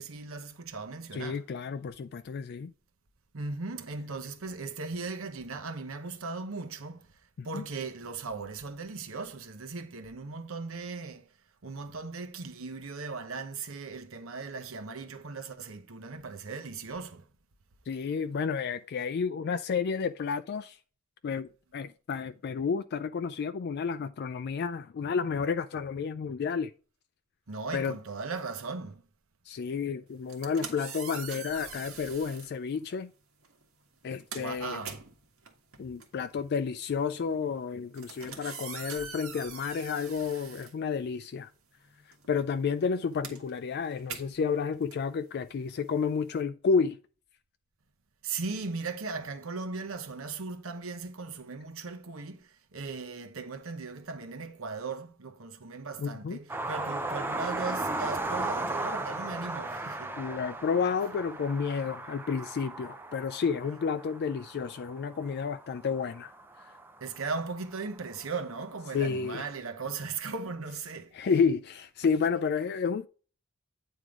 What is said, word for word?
si las has escuchado mencionar. Sí, claro, por supuesto que sí. Ujú. Entonces, pues este ají de gallina a mí me ha gustado mucho Ujú. porque los sabores son deliciosos, es decir, tienen un montón de, un montón de equilibrio, de balance. El tema del ají amarillo con las aceitunas me parece delicioso. Sí, bueno, eh, que hay una serie de platos. eh, está- eh, Perú está reconocida como una de las gastronomías, una de las mejores gastronomías mundiales. No, y con Pero toda la razón. sí, como uno de los platos bandera de acá de Perú es el ceviche. Este, Wow. un plato delicioso, inclusive para comer frente al mar es algo, es una delicia. Pero también tiene sus particularidades. No sé si habrás escuchado que, que aquí se come mucho el cuy. Sí, mira que acá en Colombia, en la zona sur, también se consume mucho el cuy. Eh, tengo entendido que también en Ecuador lo consumen Ujú. bastante. Pero ¿tú, tú alguna vez lo has, lo has probado? Yo la verdad no me animo. Lo he probado, pero con miedo al principio. Pero sí, es un plato delicioso, es una comida bastante buena. Es que da un poquito de impresión, ¿no? Como el Sí, animal y la cosa, es como, no sé. sí, bueno, pero es, es un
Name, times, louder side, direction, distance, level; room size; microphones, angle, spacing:
voice 1, 0.0-1.4 3.3-7.1 7.4-11.3 11.6-17.3 27.5-29.0 34.3-35.1 48.2-60.2 67.0-71.3, right 4 dB, 70° right, 0.9 m, -38 dB
voice 2, 1.1-2.7 7.4-7.6 17.9-20.8 21.2-26.7 27.7-28.0 29.5-33.1 34.0-34.8 35.8-41.5 42.3-47.0 56.0-56.4 60.2-66.3 68.9-69.4 71.1-73.1, left 5 dB, 50° left, 0.3 m, -31 dB
sound 1, 30.2-32.5 33.4-33.6 33.9-41.5 41.7-46.4, right 6 dB, 90° right, 1.6 m, -44 dB
sound 2, 56.5-67.6 68.6-68.7 69.0-69.1, right 2 dB, 10° right, 0.5 m, -36 dB
9.1 x 3.7 x 4.9 m
head